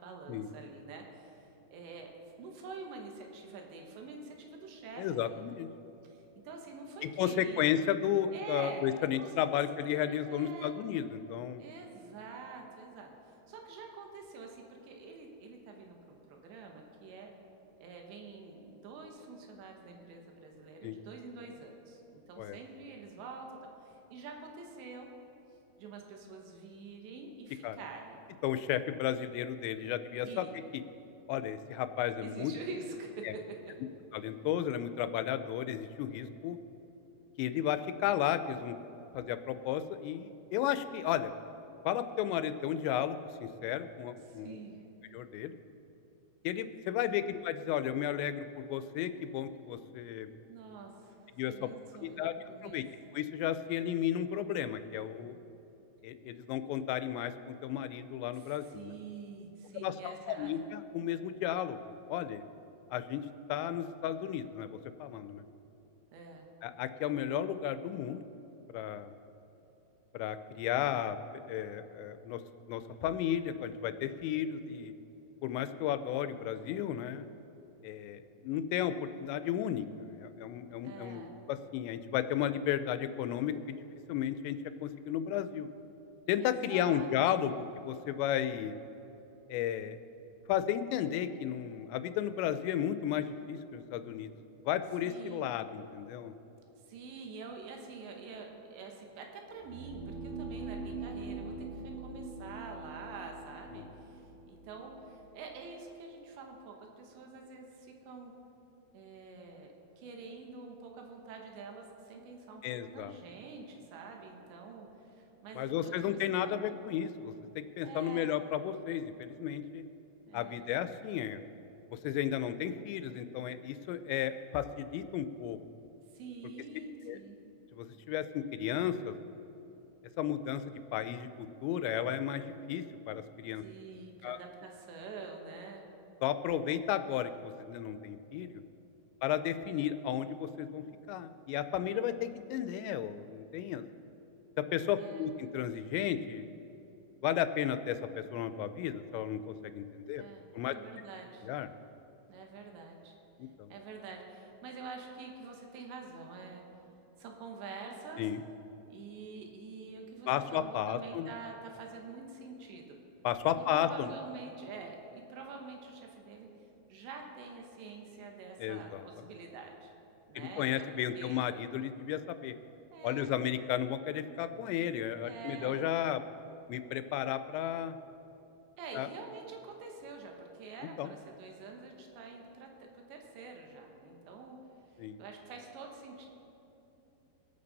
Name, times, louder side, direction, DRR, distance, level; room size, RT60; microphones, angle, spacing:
voice 1, 0.0-1.4 1.7-2.1 2.4-5.5 6.1-7.7 8.3-8.8 9.2-9.7 10.0-10.7 11.6-17.3 17.8-23.5 23.8-25.1 25.8-28.2 30.2-30.5 32.2-33.3 44.3-44.8 50.5-51.2 51.5-52.8 58.4-60.5 66.1-66.5 80.9-81.3 86.4-87.5 95.0-95.5 96.9-104.2 104.5-108.3 108.9-116.2 116.4-116.8 117.8-118.3 120.3-120.7 126.1-127.4 133.6-135.8 145.0-145.3 150.2-151.5 152.3-153.2 153.7-156.6 157.2-158.3 158.9-163.0 163.6-169.9 170.3-170.9 171.2-171.4 172.9-173.3 175.2-175.9 178.8-184.6 184.9-186.3, right 4 dB, 85° right, 2 dB, 3.5 m, -47 dB
voice 2, 5.0-5.7 7.0-11.6 20.8-21.0 22.4-22.6 27.6-27.8 28.4-30.5 30.7-30.8 31.3-32.5 33.2-33.3 34.1-36.6 37.4-38.8 39.1-41.3 41.9-44.6 45.1-45.6 46.4-50.3 51.4-51.7 52.0-52.3 52.6-52.8 53.1-55.4 56.0-58.9 59.8-62.4 62.9-64.7 65.0-65.4 66.6-68.2 68.7-69.1 70.1-71.2 71.5-72.4 72.7-74.9 75.4-77.2 77.8-83.8 84.1-85.7 86.3-88.7 89.5-90.0 90.5-94.3 94.7-96.3 103.7-103.8 112.6-113.2 115.6-119.8 120.3-121.4 121.9-125.6 127.1-127.2 127.7-129.2 130.2-130.6 130.9-133.6 134.2-134.4 136.2-138.6 139.2-143.8 144.7-146.4 147.2-150.2 150.5-150.7 151.4-151.7 153.6-153.7 158.2-158.4 160.3-161.3 163.2-164.1 168.6-169.3 170.4-172.5 173.0-176.2 176.7-178.0 178.9-179.1 181.0-181.1 185.0-185.2, left 10 dB, 90° left, 11 dB, 2.9 m, -34 dB
sound 1, 99.5-105.4, right 3 dB, 55° right, 3.5 m, -43 dB
23.5 x 8.6 x 4.1 m, 3.0 s
omnidirectional pair, 5.0 m